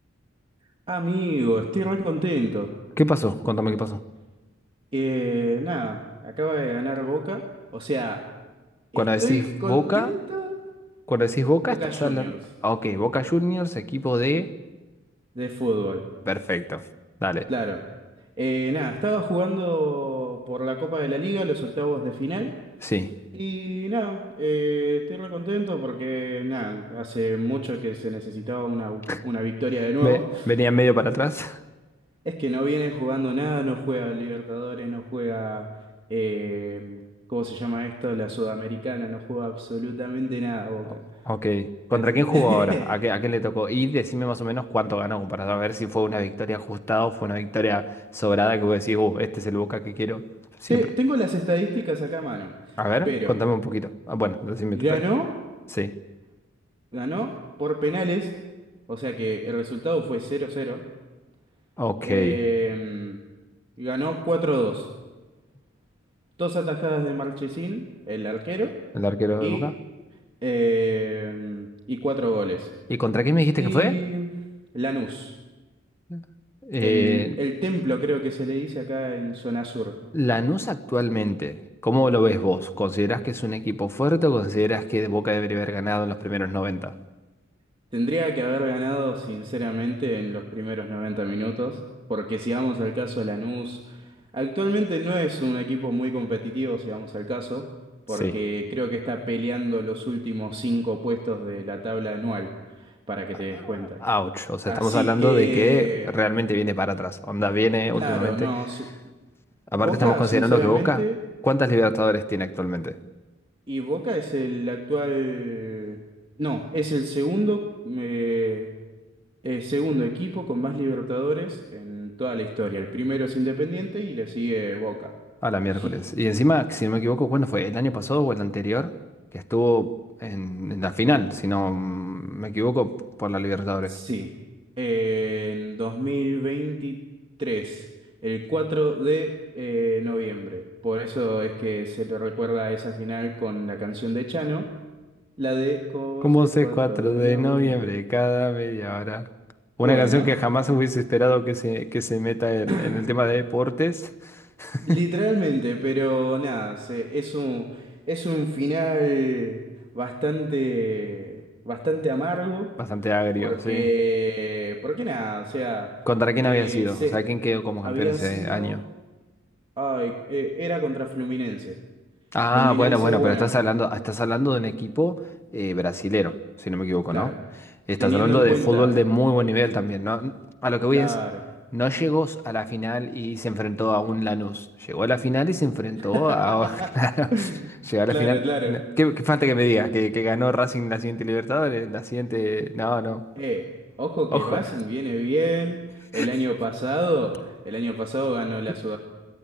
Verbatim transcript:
Amigo, estoy re contento. ¿Qué pasó? Contame qué pasó. Eh, nada, acaba de ganar Boca. O sea, Cuando estoy decís Boca, contento. cuando decís Boca, Boca estás hablando. Juniors Ah, ok, Boca Juniors, equipo de. de fútbol. Perfecto. Dale. Claro. Eh, nada, estaba jugando por la Copa de la Liga, los octavos de final. Sí. Y nada, eh, estoy re contento porque nada, hace mucho que se necesitaba una, una victoria de nuevo. Ve- venía medio para atrás. Es que no viene jugando nada, no juega Libertadores, no juega, eh, ¿cómo se llama esto? La Sudamericana, no juega absolutamente nada Boca. Ok. ¿Contra quién jugó ahora? ¿A qué, a quién le tocó? Y decime más o menos cuánto ganó para saber si fue una victoria ajustada o fue una victoria sobrada que vos decís, uh, este es el Boca que quiero Te- siempre. Tengo las estadísticas acá a mano, A ver, pero contame un poquito. Ah, bueno, decime total. ganó, Sí. ganó por penales, o sea que el resultado fue cero cero. Ok. Eh, ganó cuatro dos. Dos atajadas de Marchesín, el arquero, ¿El arquero de Boca? y, eh, y cuatro goles. ¿Y contra quién me dijiste que fue? Y Lanús, el, Eh, el templo creo que se le dice acá en zona sur. Lanús actualmente, ¿cómo lo ves vos? ¿Considerás que es un equipo fuerte o considerás que Boca debería haber ganado en los primeros noventa? Tendría que haber ganado sinceramente en los primeros noventa minutos, porque si vamos al caso Lanús, actualmente no es un equipo muy competitivo si vamos al caso, Sí. porque creo que está peleando los últimos cinco puestos de la tabla anual, para que te des cuenta. Ouch. O sea, estamos Así hablando de que que, realmente viene para atrás. Onda viene claro, últimamente. no. su- Aparte estamos Boca, considerando que Boca, sinceramente, ¿cuántas Libertadores tiene actualmente? y Boca es el actual, no, es el segundo, eh, eh, segundo equipo con más Libertadores en toda la historia. El primero es Independiente y le sigue Boca. A la miércoles. Y encima, si no me equivoco, ¿cuándo fue? ¿El año pasado o el anterior? Que estuvo en, en la final, si no me equivoco, por la Libertadores. Sí, en dos mil veintitrés, el cuatro de eh, noviembre. Por eso es que se le recuerda a esa final con la canción de Chano, la de Como Cose sé, cuatro cuatro de de noviembre, noviembre. cada media hora. Una canción que Bueno, jamás hubiese esperado que se, que se meta en, en el tema de deportes. literalmente, pero nada, se- es un, es un final bastante, bastante amargo, Bastante agrio, sí. porque, porque nada, o sea, ¿Contra quién había eh, sido? O sea, ¿quién quedó se, como campeón había ese año? sido, ay, eh, era contra Fluminense. Ah, bueno, Fluminense, bueno, pero estás bueno, hablando, estás hablando de un equipo eh, brasilero, si no me equivoco, ¿no? claro, Estás teniendo hablando en de fútbol de muy buen nivel cuenta, también, ¿no? A lo que voy es, claro, no llegó a la final y se enfrentó a un Lanús. Llegó a la final y se enfrentó a... Claro, llegó a la claro, claro. final. ¿Qué, qué falta que me digas? ¿Que, que ganó Racing la siguiente Libertadores? La siguiente... No, no. Eh, ojo que Ojo. Racing viene bien. El año pasado, el año pasado ganó la Sudamericana.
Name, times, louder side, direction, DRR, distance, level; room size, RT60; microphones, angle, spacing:
voice 1, 0.9-2.7 4.9-7.4 7.7-8.2 8.9-10.6 11.7-12.3 15.4-16.0 17.5-17.8 18.4-22.5 23.3-30.4 32.3-35.7 36.1-37.0 37.3-41.0 41.9-42.8 50.7-52.8 53.1-53.3 54.7-55.3 56.9-58.3 58.9-60.8 62.1-63.2 63.8-64.9 66.4-68.8 69.4-69.7 70.4-72.7 73.6-74.3 74.7-75.4 76.8-79.9 87.9-91.8 92.1-97.7 98.1-102.5 102.8-104.0 104.7-106.1 108.0-108.9 109.8-111.2 113.7-116.0 116.4-118.7 119.4-125.1 125.7-125.9 133.9-134.3 134.8-137.0 137.4-137.9 138.2-144.7 145.4-147.9 149.8-150.3 152.7-153.1 154.8-159.6 159.9-162.7 163.4-165.9 166.4-167.2 167.8-168.8 169.8-171.8 172.5-173.5 177.1-177.3 178.0-178.9 180.9-181.4 186.0-186.9 187.3-187.7 188.1-188.8 193.4-193.7 194.0-199.0, right 1 dB, 25° right, 2 dB, 1.9 m, -27 dB
voice 2, 3.0-4.0 9.0-10.1 11.1-12.3 12.6-14.5 16.3-16.8 17.2-17.5 22.8-23.1 29.1-29.2 30.0-31.6 40.8-40.9 41.3-50.2 50.6-50.9 52.8-55.0 55.7-55.9 61.8-62.4 68.9-69.7 72.9-73.9 76.1-76.2 76.6-77.4 80.1-86.9 98.2-98.4 103.5-108.5 109.7-111.0 111.4-113.0 125.4-128.9 129.3-129.9 130.2-134.0 146.2-149.3 149.8-155.0 162.9-163.9 166.1-168.8 172.3-175.2 175.5-177.3 177.9-180.4 180.6-181.2 181.7-187.5 187.9-188.4 188.7-193.2 194.3-194.6 196.1-196.3, left 1 dB, 10° left, 11 dB, 1.0 m, -24 dB
26.5 x 21.5 x 8.8 m, 1.2 s
head